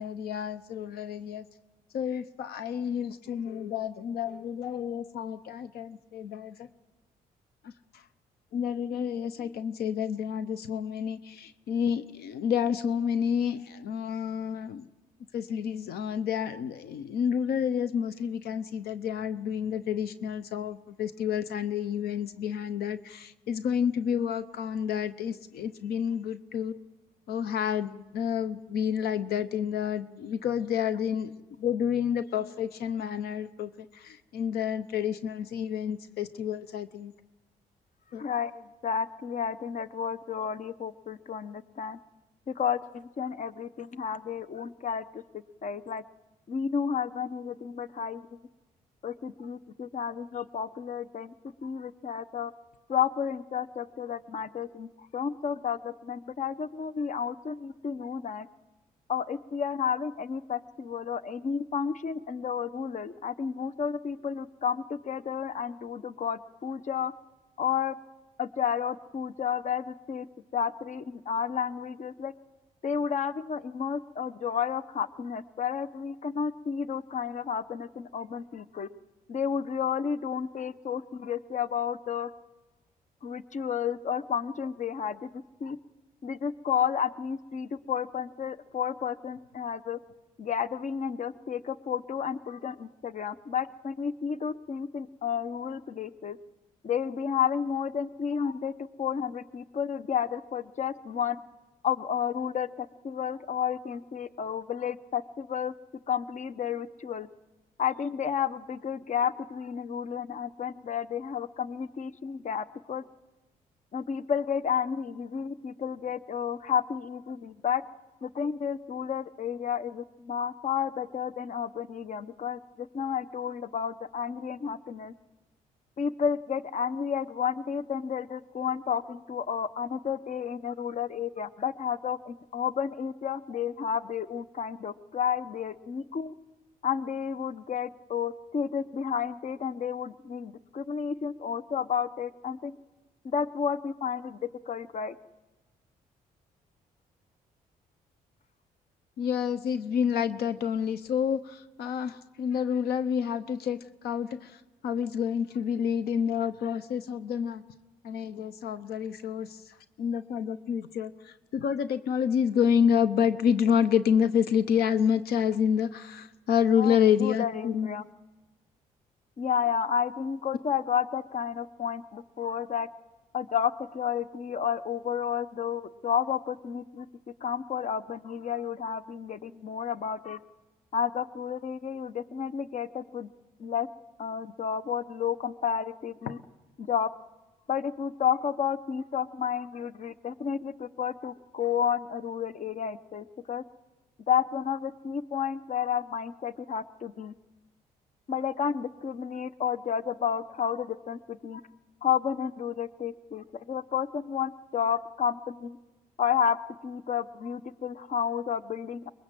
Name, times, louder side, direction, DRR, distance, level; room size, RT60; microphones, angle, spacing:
voice 1, 0.0-1.5 1.9-6.7 7.6-8.0 8.5-14.9 15.3-26.8 27.3-31.3 31.6-37.1 38.1-38.2 149.2-157.6 158.0-168.0, left 8 dB, 75° left, 13 dB, 0.8 m, -29 dB
voice 2, 38.2-42.0 42.5-45.2 45.6-46.0 46.5-48.2 49.0-51.3 51.6-52.5 52.9-58.5 59.1-67.1 67.6-68.0 68.4-70.3 70.5-72.3 72.8-78.9 79.3-82.3 83.2-85.3 85.6-85.8 86.2-90.0 90.4-96.4 96.8-98.7 99.0-101.4 101.8-105.7 106.1-107.3 107.8-113.0 113.9-117.8 118.2-125.1 126.0-136.3 136.8-142.8 143.2-144.4 144.7-145.1 166.8-168.0 169.4-172.9 173.3-177.1 177.4-180.4 180.9-183.3 183.6-183.9 184.2-186.4 186.8-187.1 187.7-193.6 194.3-197.3 198.3-201.6 202.0-205.8 206.2-206.6 206.8-209.1, left 7 dB, 50° left, 15 dB, 0.9 m, -31 dB
23.0 x 21.0 x 7.6 m, 1.1 s
supercardioid pair, 65°, 16 cm